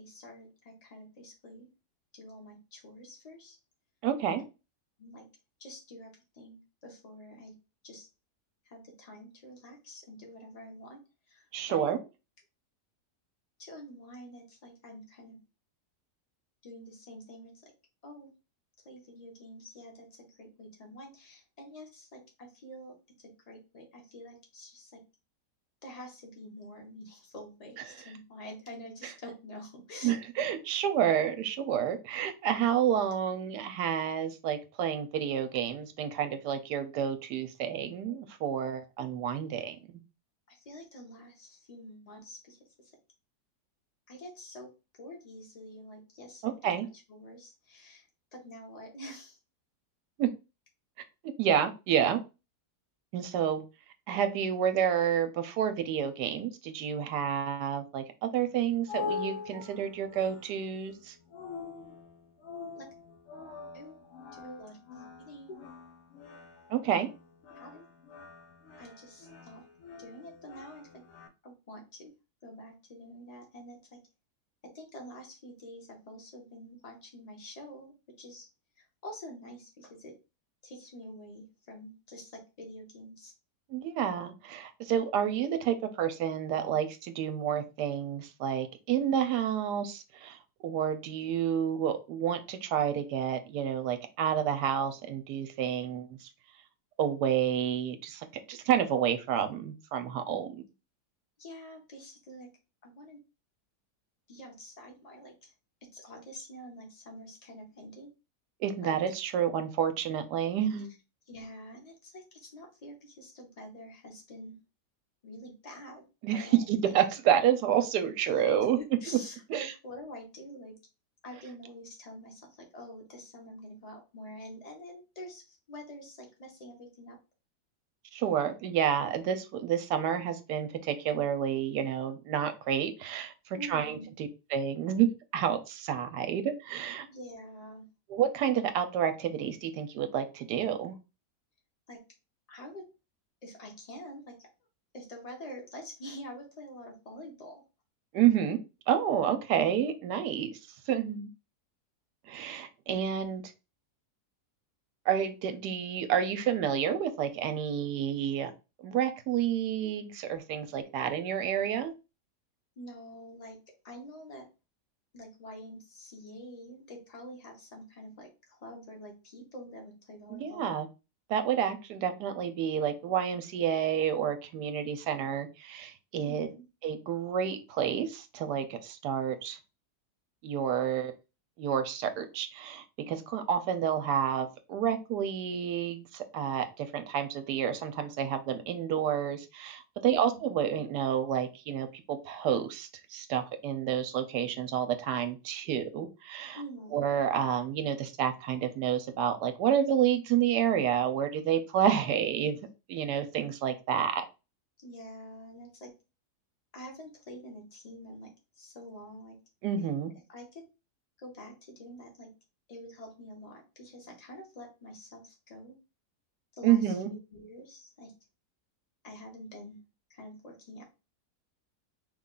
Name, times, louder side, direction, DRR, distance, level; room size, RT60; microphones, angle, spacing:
voice 1, 0.0-1.7 2.1-3.6 5.0-5.2 5.6-7.5 7.8-8.1 8.7-11.0 11.3-11.9 13.6-15.4 16.6-17.7 18.0-18.3 18.8-22.9 23.2-25.0 25.8-30.1 40.5-42.6 44.1-44.7 45.0-48.1 48.3-49.4 62.8-62.9 63.7-64.1 64.3-64.8 65.2-65.6 67.6-67.9 68.8-69.6 70.0-71.0 71.4-72.1 72.4-74.0 74.7-78.5 78.8-80.1 80.6-83.3 101.4-102.5 102.8-103.2 104.3-105.5 105.9-108.1 108.8-109.0 111.3-114.6 115.2-116.0 116.4-116.9 118.5-120.7 121.2-127.2 133.6-134.1 137.1-137.9 141.9-142.0 142.5-142.8 143.4-144.5 144.9-147.6 162.8-163.6 163.8-164.5 165.1-170.8 176.2-176.6 190.0-190.4 196.5-197.0 204.8-205.9 206.7-209.4 210.3-210.6 211.2-212.3 212.7-215.8 216.6-218.1 219.0-219.8 220.1-220.8, equal, 30° left, 1 dB, 0.9 m, -47 dB
voice 2, 4.0-4.4 11.5-12.0 29.0-29.1 30.0-39.8 46.4-46.9 50.2-50.3 51.2-52.2 53.1-53.6 54.1-61.1 66.7-67.1 83.7-90.4 90.6-96.3 97.0-100.5 108.6-110.9 116.2-118.8 119.5-119.7 128.1-135.1 135.3-137.1 138.1-141.0 148.1-148.6 148.9-150.5 150.9-151.3 152.3-153.4 155.1-158.5 158.8-161.9 170.3-170.9 171.3-176.5 176.8-179.6 180.4-181.1 181.6-196.6 196.9-202.6 202.9-204.3 209.6-210.1 216.6-217.1, right 9 dB, 80° right, 9 dB, 1.2 m, -29 dB
sound 1, 58.4-71.3, left 5 dB, 60° left, 1.0 m, -43 dB
3.3 x 2.3 x 3.7 m, 0.28 s
omnidirectional pair, 1.8 m